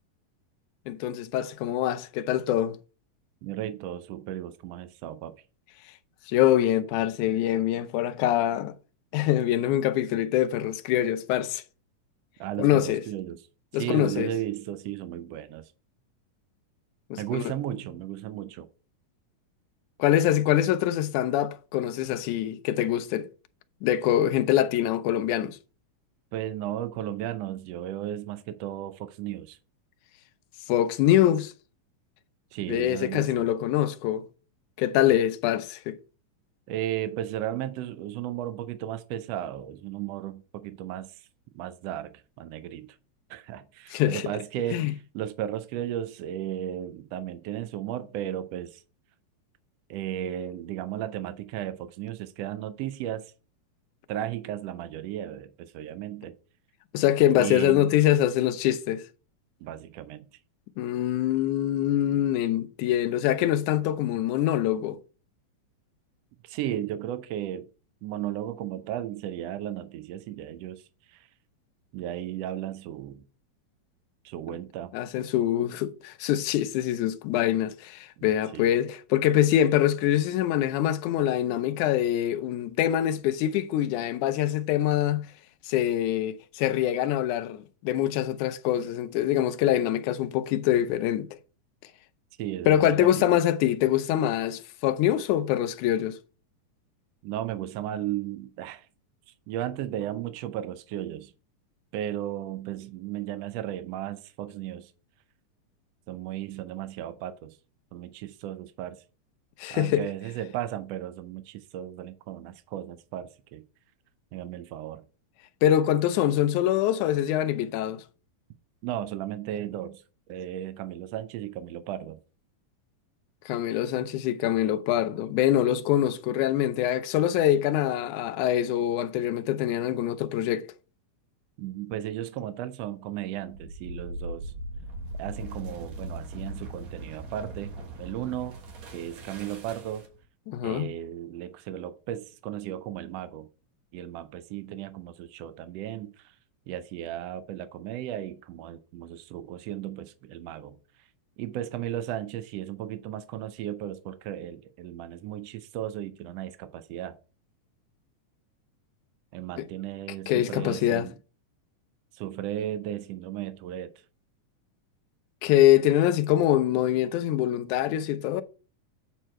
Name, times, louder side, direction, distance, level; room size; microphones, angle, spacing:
voice 1, 0.9-2.8 6.3-8.7 9.1-11.6 12.6-13.0 13.7-14.3 17.1-17.5 20.0-23.3 23.8-25.6 30.7-31.5 32.7-34.3 34.8-36.0 43.9-44.3 44.7-44.9 56.9-59.1 60.8-65.0 74.9-85.3 85.7-91.3 92.7-96.2 109.6-110.1 115.6-118.0 123.5-130.7 140.5-140.9 159.6-159.7 160.3-161.1 165.4-168.4, left 12 dB, 75° left, 2.0 m, -24 dB
voice 2, 3.4-5.4 12.4-13.4 13.7-15.7 17.2-18.7 26.3-29.6 32.5-33.4 36.7-41.2 41.5-43.0 43.3-48.8 49.9-53.3 54.1-56.3 57.3-57.9 59.6-60.3 66.4-67.7 68.0-70.8 71.1-71.3 71.9-73.2 74.2-74.9 78.2-78.7 92.4-93.4 97.2-98.9 99.5-101.3 101.9-104.9 106.1-107.6 107.9-109.0 109.7-113.6 114.3-115.1 118.8-120.0 120.3-122.2 131.6-134.5 135.2-137.7 138.0-138.6 138.9-140.0 140.6-143.5 143.9-146.3 146.7-150.8 151.4-157.2 159.3-161.2 162.1-163.9, right 12 dB, 90° right, 1.4 m, -35 dB
quake and break, 133.4-140.2, right 1 dB, 60° right, 2.6 m, -39 dB
9.3 x 4.6 x 4.3 m
omnidirectional pair, 3.7 m